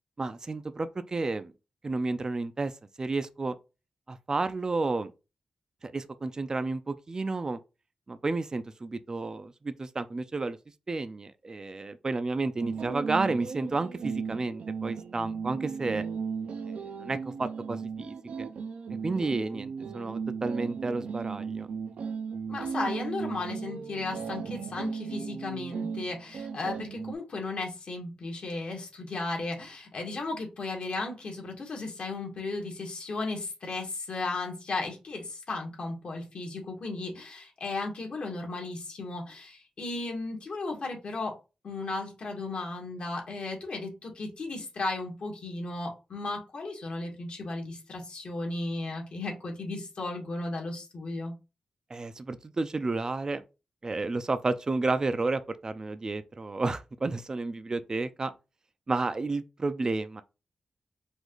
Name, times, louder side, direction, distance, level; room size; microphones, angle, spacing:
voice 1, 0.2-1.5 1.8-2.7 3.0-3.5 4.1-5.1 5.8-7.6 8.1-10.6 10.9-16.1 16.7-18.5 19.0-21.7 51.9-53.4 53.8-58.3 58.9-60.2, right 3 dB, 30° right, 0.5 m, -31 dB
sound 1, 12.6-27.1, right 6 dB, 85° right, 0.6 m, -36 dB
voice 2, 22.5-41.3 41.6-51.3, left 3 dB, 60° left, 1.9 m, -35 dB
5.0 x 2.6 x 3.9 m
wide cardioid pair, 105°, 2 cm